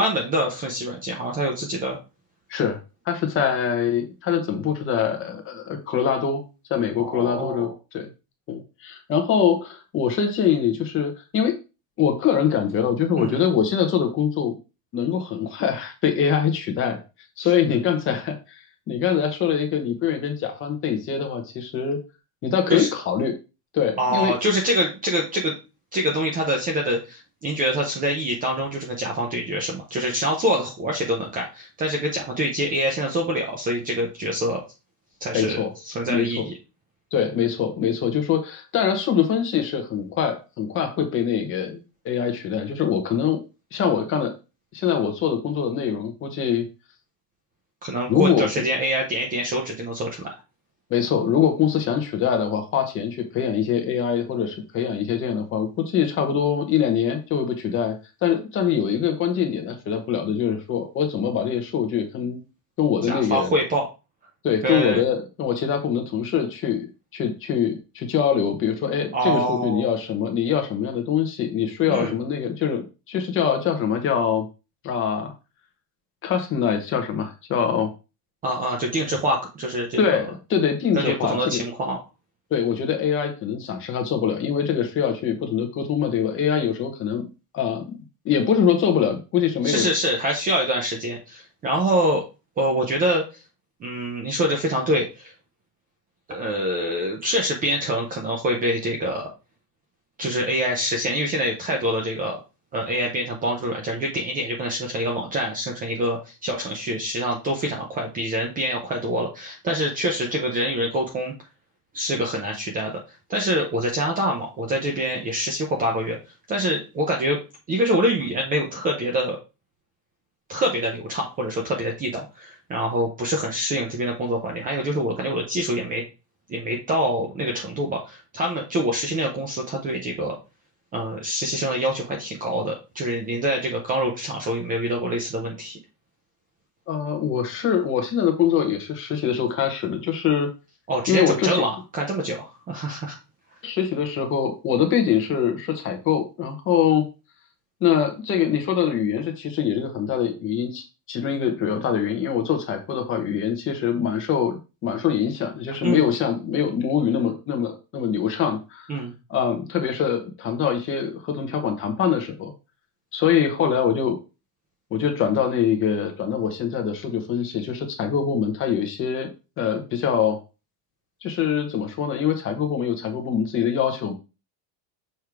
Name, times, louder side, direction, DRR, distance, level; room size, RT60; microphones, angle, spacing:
voice 1, 0.0-2.0 7.0-7.7 13.2-13.4 22.7-22.9 24.0-25.6 25.9-34.6 35.2-35.6 35.8-36.5 47.8-50.3 63.0-63.9 64.6-65.0 69.1-69.9 71.9-72.1 78.4-80.3 80.9-82.0 89.6-92.2 92.6-93.4 93.8-95.3 96.3-99.3 100.2-102.4 102.7-111.3 111.9-112.9 113.3-116.2 116.5-117.4 117.7-119.4 120.5-126.0 126.5-130.3 130.9-135.8 140.9-143.2 155.8-156.1 158.9-159.1, equal, 15° right, 2 dB, 0.6 m, -25 dB
voice 2, 3.1-6.4 6.7-8.1 8.5-11.6 12.0-14.6 14.9-17.0 17.4-18.6 18.9-22.0 22.4-23.3 23.7-24.3 35.3-35.7 36.1-36.5 37.1-43.4 43.7-44.3 44.7-46.7 48.1-48.5 50.9-62.4 62.8-63.5 64.4-66.9 67.1-74.5 74.8-75.3 76.2-77.9 80.0-81.6 82.5-87.2 87.5-87.8 88.2-89.9 136.9-140.5 141.1-141.5 143.6-147.0 147.8-158.9 159.3-162.5 163.1-164.2 164.9-169.3 169.6-170.4 171.2-174.1, left 8 dB, 25° left, 4 dB, 1.0 m, -23 dB
6.6 x 3.7 x 4.6 m, 0.30 s
cardioid pair, 180°, 49 cm